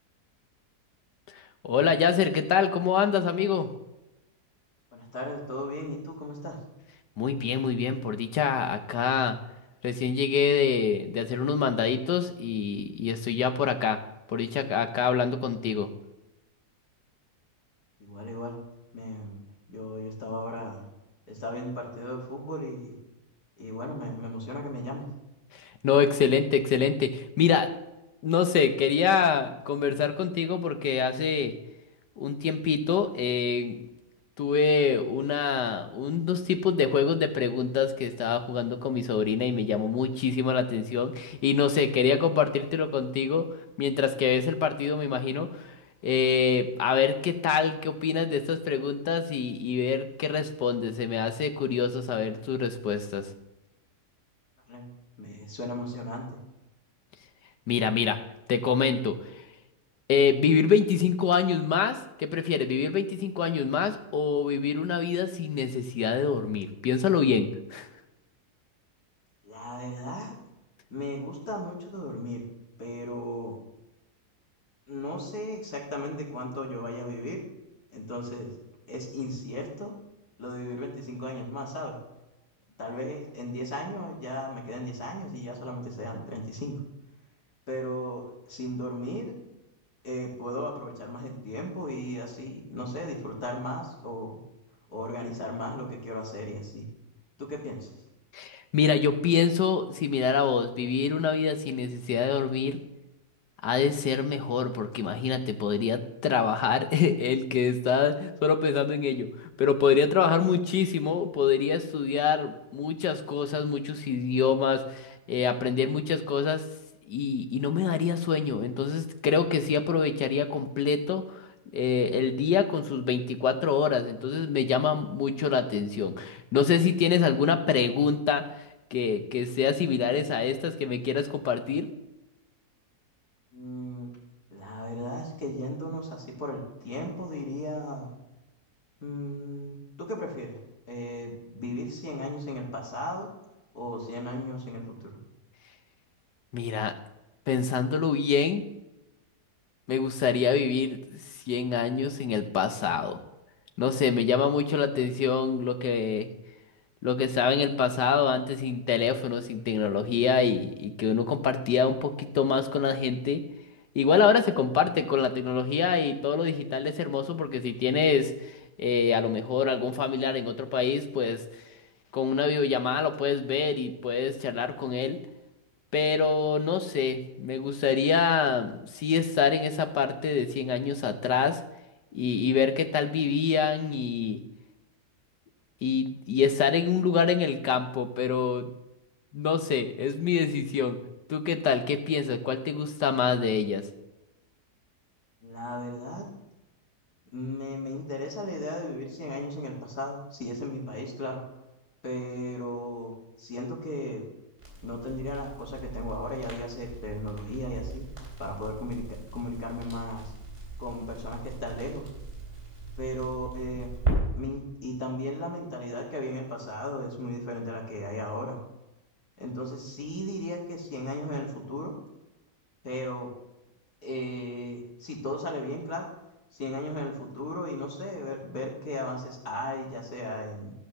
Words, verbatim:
Hola Yasser, ¿qué tal? ¿Cómo andas, amigo? Buenas tardes, ¿todo bien? ¿Y tú cómo estás? Muy bien, muy bien. Por dicha, acá recién llegué de, de hacer unos mandaditos y, y estoy ya por acá. Por dicha, acá acá hablando contigo. Igual, igual. Me, yo, yo estaba ahora, estaba viendo un partido de fútbol y, y bueno, me, me emociona que me llames. No, excelente, excelente. Mira, no sé, quería conversar contigo porque hace un tiempito eh, tuve una, unos tipos de juegos de preguntas que estaba jugando con mi sobrina y me llamó muchísimo la atención. Y no sé, quería compartírtelo contigo mientras que ves el partido, me imagino. Eh, a ver qué tal, qué opinas de estas preguntas y, y ver qué respondes. Se me hace curioso saber tus respuestas. Vale, me suena emocionante. Mira, mira, te comento. Eh, ¿vivir veinticinco años más? ¿Qué prefieres? ¿Vivir veinticinco años más o vivir una vida sin necesidad de dormir? Piénsalo bien. La verdad, me gusta mucho dormir, pero no sé exactamente cuánto yo vaya a vivir, entonces es incierto lo de vivir veinticinco años más, ¿sabes? Tal vez en diez años ya me queden diez años y ya solamente sean treinta y cinco. Pero sin dormir eh, puedo aprovechar más el tiempo y así, no sé, disfrutar más o, o organizar más lo que quiero hacer y así. ¿Tú qué piensas? Mira, yo pienso similar a vos, vivir una vida sin necesidad de dormir ha de ser mejor, porque imagínate, podría trabajar el que está solo pensando en ello, pero podría trabajar muchísimo, podría estudiar muchas cosas, muchos idiomas, eh, aprender muchas cosas y, y no me daría sueño. Entonces creo que sí aprovecharía completo eh, el día con sus veinticuatro horas. Entonces me llama mucho la atención. No sé si tienes alguna pregunta que, que sea similares a estas que me quieras compartir. Mm, la verdad es que yéndonos así por el tiempo, diría, mm, ¿tú qué prefieres? Eh, ¿vivir cien años en el pasado o cien años en el futuro? Mira, pensándolo bien, me gustaría vivir cien años en el pasado. No sé, me llama mucho la atención lo que, lo que estaba en el pasado, antes sin teléfono, sin tecnología y, y que uno compartía un poquito más con la gente. Igual ahora se comparte con la tecnología y todo lo digital es hermoso porque si tienes eh, a lo mejor algún familiar en otro país, pues con una videollamada lo puedes ver y puedes charlar con él. Pero no sé, me gustaría sí estar en esa parte de cien años atrás y, y ver qué tal vivían y, y, y estar en un lugar en el campo, pero no sé, es mi decisión. ¿Tú qué tal? ¿Qué piensas? ¿Cuál te gusta más de ellas? La verdad, me, me interesa la idea de vivir cien años en el pasado, si es en mi país, claro, pero siento que no tendría las cosas que tengo ahora, ya dígase tecnología y así, para poder comunica- comunicarme más con personas que están lejos. Pero, eh, mi- y también la mentalidad que había en el pasado es muy diferente a la que hay ahora. Entonces sí diría que cien años en el futuro, pero eh, si todo sale bien, claro, cien años en el futuro y no sé, ver, ver qué avances hay, ya sea en,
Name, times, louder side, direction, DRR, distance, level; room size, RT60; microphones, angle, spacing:
voice 1, 1.3-3.7 7.2-9.4 9.8-14.0 14.3-15.9 25.5-27.7 28.2-31.5 32.2-33.8 34.4-43.5 43.8-45.7 46.0-53.3 57.7-58.2 58.5-59.2 60.1-67.9 98.3-102.8 103.6-116.6 117.1-121.5 121.7-128.4 128.9-131.9 146.5-146.9 147.5-148.6 149.9-151.2 151.5-153.2 153.8-156.3 157.0-163.4 163.9-171.4 172.1-175.2 175.9-181.6 182.1-184.4 185.8-188.7 189.3-191.0 191.3-193.8, left 6 dB, 85° left, 10 dB, 1.5 m, -26 dB
voice 2, 4.9-6.6 18.0-18.6 18.9-19.4 19.7-20.8 21.3-22.9 23.6-25.1 54.7-54.9 55.2-56.4 69.4-70.3 70.9-72.4 72.8-73.5 74.9-77.4 77.9-78.5 78.9-79.9 80.4-82.0 82.8-86.8 87.7-89.4 90.0-94.4 94.9-96.9 97.4-97.9 133.5-134.1 134.5-138.1 139.0-140.6 140.9-143.3 143.7-144.9 195.4-196.2 197.3-201.4 202.0-204.2 204.8-208.1 208.4-210.3 210.8-212.1 213.0-213.9 214.4-218.6 219.4-221.9 222.8-223.3 224.0-226.1 226.5-230.7, left 1 dB, 65° left, -1 dB, 3.1 m, -35 dB
Crackle, 204.6-214.1, right 3 dB, 45° right, 4.3 m, -38 dB
14.5 x 5.4 x 6.9 m, 0.98 s
omnidirectional pair, 1.8 m